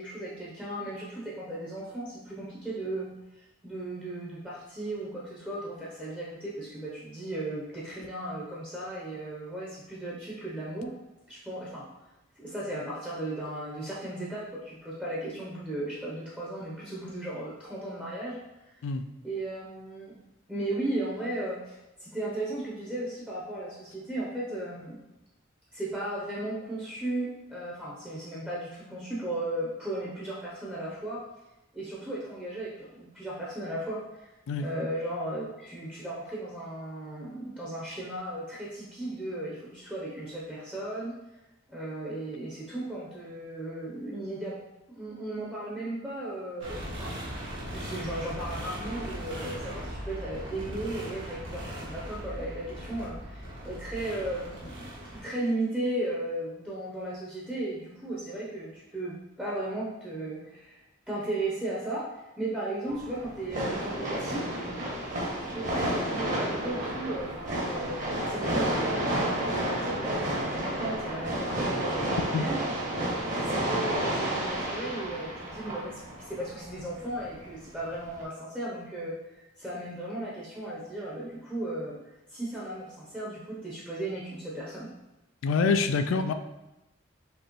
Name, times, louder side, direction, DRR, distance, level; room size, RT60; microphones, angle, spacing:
voice 1, 0.0-10.9 11.3-11.9 12.4-18.4 18.6-18.8 19.2-20.2 20.5-25.0 25.7-31.2 31.7-34.3 34.6-41.1 41.7-44.6 44.9-47.2 47.7-54.9 55.1-60.8 61.1-64.5 65.4-72.6 73.5-82.0 82.3-84.9, right 1 dB, 5° right, -6 dB, 0.7 m, -36 dB
sound 1, 46.6-55.2, equal, 70° right, 1.4 m, -39 dB
sound 2, 62.9-78.2, right 1 dB, 40° right, 1.1 m, -31 dB
voice 2, 85.4-86.3, left 4 dB, 85° left, 9 dB, 0.3 m, -26 dB
5.2 x 2.9 x 3.0 m, 0.96 s
head